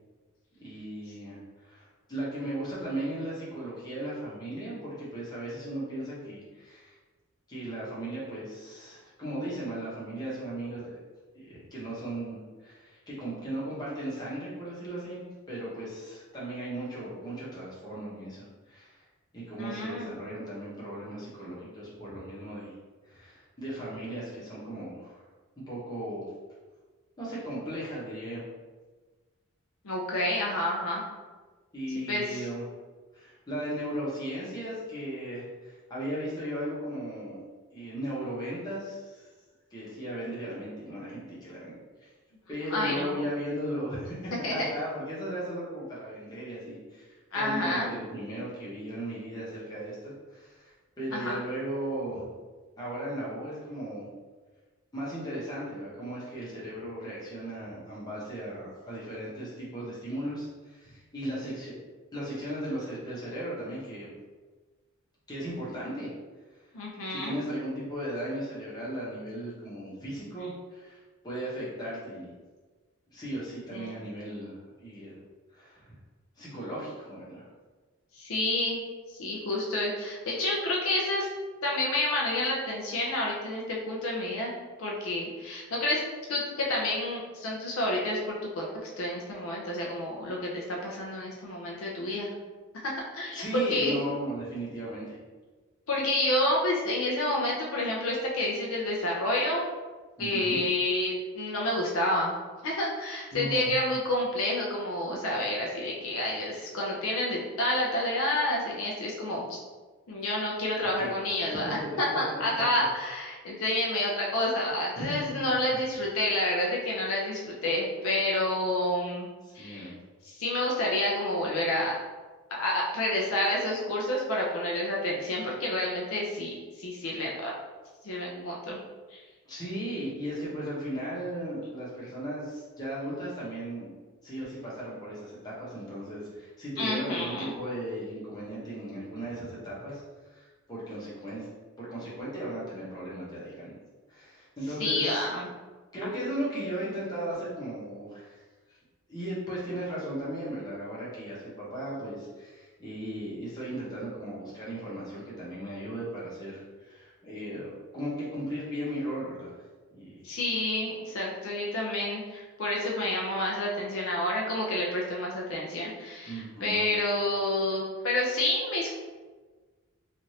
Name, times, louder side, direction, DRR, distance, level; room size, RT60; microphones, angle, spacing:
voice 1, 0.6-7.0 7.5-10.9 11.5-19.0 19.3-22.7 23.0-25.2 25.7-26.3 27.2-28.4 31.7-32.6 33.1-37.4 37.7-39.3 39.7-41.7 42.5-47.1 47.4-52.3 52.8-54.1 54.9-61.7 62.1-64.1 65.3-66.1 67.1-71.0 71.2-72.3 73.1-75.1 75.5-75.8 76.4-77.5 93.3-95.2 100.2-100.6 103.3-103.7 111.0-111.1 111.6-111.7 112.1-112.2 115.0-115.2 119.6-119.9 129.5-133.9 134.2-141.5 141.8-143.7 144.1-145.2 145.9-148.4 148.7-148.8 149.1-159.6 159.9-160.4 166.2-166.9, right 1 dB, 20° left, -8 dB, 0.9 m, -36 dB
voice 2, 19.6-20.1 29.8-31.0 32.1-32.4 42.7-43.2 44.4-44.7 47.3-47.9 51.1-51.4 66.7-67.4 73.7-73.9 78.1-78.8 79.2-81.3 81.6-84.5 84.8-86.0 86.3-88.7 89.0-92.3 92.8-94.0 95.9-99.6 100.2-102.4 102.6-109.6 110.1-119.3 119.5-119.9 120.3-121.9 122.5-127.5 128.0-128.8 129.1-129.2 136.8-137.5 144.8-145.5 146.0-146.1 160.2-168.9, left 1 dB, 70° left, -2 dB, 0.5 m, -29 dB
3.1 x 2.5 x 2.7 m, 1.3 s
head